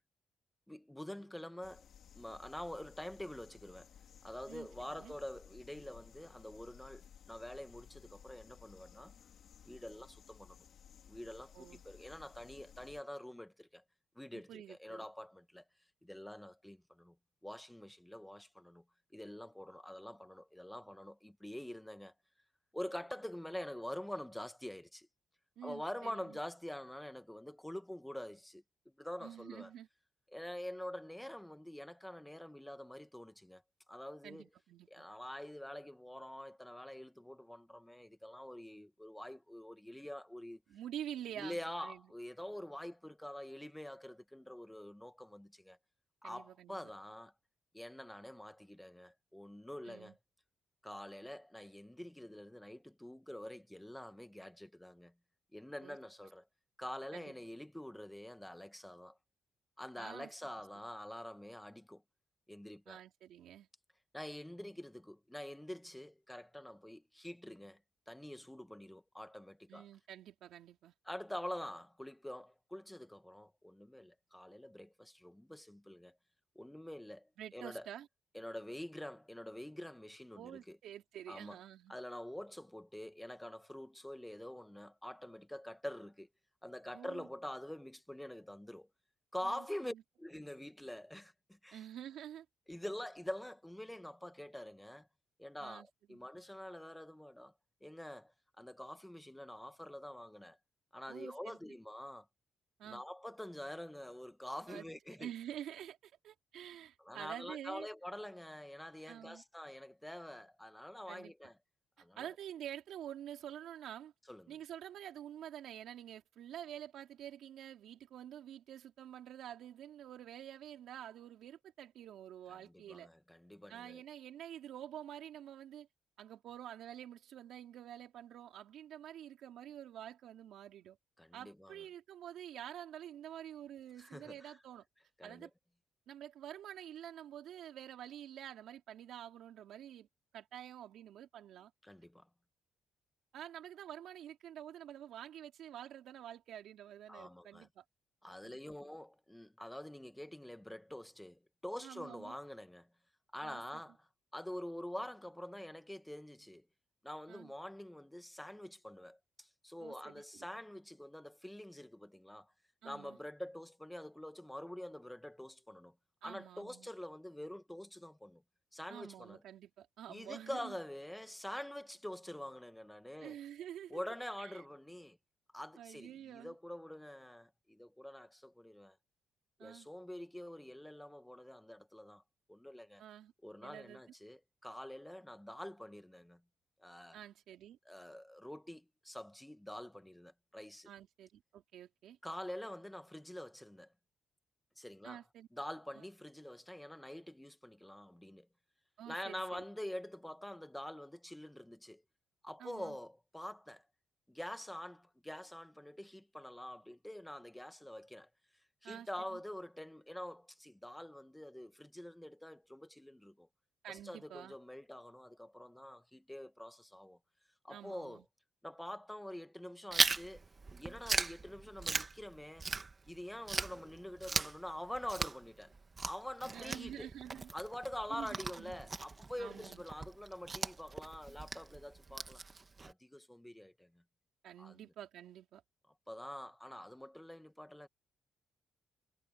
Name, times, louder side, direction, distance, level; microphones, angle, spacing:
voice 1, 0.7-1.9 2.2-3.9 4.2-9.1 9.7-10.6 11.1-13.8 14.2-15.6 16.0-17.2 17.4-18.8 19.1-22.1 22.7-25.1 25.6-29.7 30.3-33.6 33.9-34.4 34.9-40.6 41.4-45.8 46.2-47.3 47.7-50.2 50.8-55.1 55.5-56.5 56.8-59.2 59.8-62.0 62.5-63.0 64.1-67.8 68.1-69.9 71.1-76.1 76.6-77.9 78.3-80.8 81.3-81.6 81.9-86.3 86.6-88.9 89.3-91.8 92.7-95.1 95.4-97.5 97.8-98.3 98.6-100.6 100.9-102.3 102.8-105.3 107.0-111.5 112.0-112.3 114.3-114.6 122.6-124.0 131.2-131.7 134.0-134.6 135.2-135.5 141.8-142.3 147.1-147.7 148.2-152.9 153.3-154.0 154.3-156.7 157.0-162.5 162.8-165.9 166.2-168.4 168.7-169.4 170.1-173.4 173.9-175.2 175.5-179.0 179.6-182.2 182.5-183.0 183.4-186.4 186.8-187.2 187.9-190.9 192.2-193.9 194.8-195.2 195.5-198.5 199.1-202.0 202.4-203.8 204.3-208.3 208.8-213.5 213.9-217.2 217.6-218.2 218.6-220.4 220.8-222.7 223.1-225.7 226.0-227.1 227.5-232.4 232.8-234.0 234.6-234.8 236.1-237.9, left 1 dB, 5° left, 1.8 m, -46 dB
sound 1, 1.6-13.0, left 8 dB, 70° left, 3.0 m, -59 dB
voice 2, 4.5-5.1 11.5-11.8 14.3-15.0 25.6-26.4 29.2-29.9 34.2-35.1 40.7-42.1 46.2-46.9 49.9-50.2 55.8-56.0 57.1-57.3 60.0-60.3 62.9-63.7 69.7-70.9 77.4-78.1 80.4-82.0 86.9-87.3 89.4-90.0 91.7-92.5 95.6-96.2 101.1-101.6 102.8-103.0 104.7-104.9 105.2-107.9 109.1-109.4 111.1-111.3 112.2-114.1 114.5-123.1 123.7-125.9 126.2-131.0 131.3-134.9 135.2-135.5 136.1-140.1 140.3-141.7 143.3-147.8 148.4-148.6 151.8-152.4 153.4-153.8 157.3-157.5 159.8-160.4 162.8-163.2 166.2-166.9 168.9-170.7 173.2-174.0 174.4-174.6 175.8-176.5 179.6-179.9 183.0-183.3 183.6-184.0 187.1-187.8 190.9-192.2 195.0-195.5 199.0-199.6 202.6-203.0 208.8-209.4 213.8-214.6 217.7-218.3 226.5-227.5 228.1-228.7 229.4-229.8 234.4-235.6, right 11 dB, 80° right, 3.9 m, -49 dB
Chewing mastication, 219.9-223.2 223.5-232.9, right 4 dB, 35° right, 1.9 m, -38 dB
cardioid pair, 75°, 0 cm